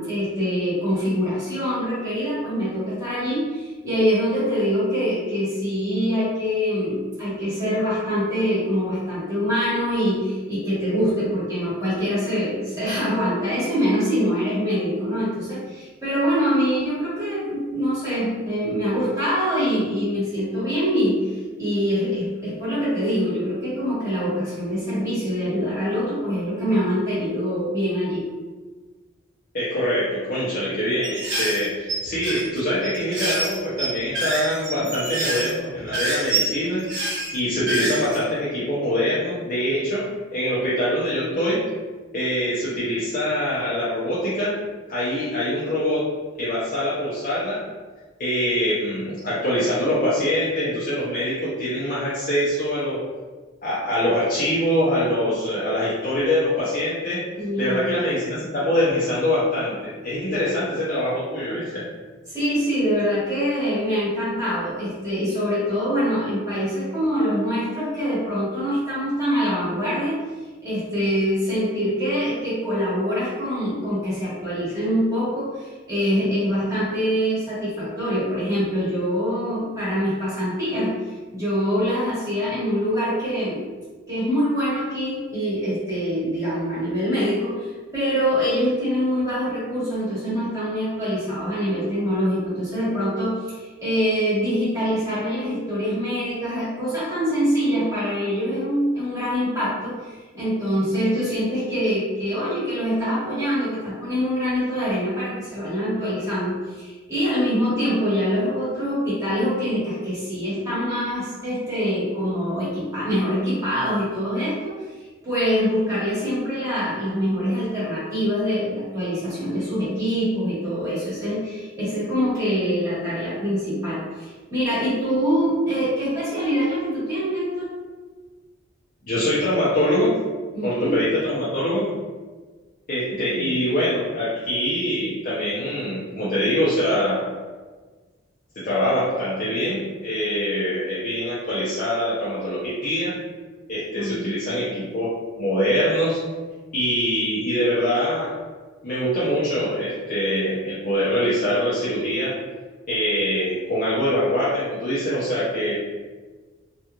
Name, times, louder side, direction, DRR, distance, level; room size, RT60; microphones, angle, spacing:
voice 1, 0.0-28.2 57.4-57.9 62.3-70.2 70.6-80.9 81.3-83.6 84.1-87.7 87.9-114.7 115.2-127.7 130.5-130.9 133.3-133.5 143.9-144.2, equal, 15° right, -11 dB, 1.3 m, -24 dB
voice 2, 29.5-36.8 37.3-41.6 42.1-44.6 44.9-46.1 46.4-47.7 48.2-53.0 53.6-57.3 57.6-61.8 129.1-130.2 130.6-132.0 132.9-137.3 138.6-143.2 143.7-146.2 146.7-148.4 148.8-152.4 152.9-155.7, equal, 45° left, -10 dB, 0.5 m, -24 dB
sound 1, 31.0-38.2, right 2 dB, 65° right, 0.8 m, -27 dB
2.9 x 2.4 x 2.3 m, 1.3 s
head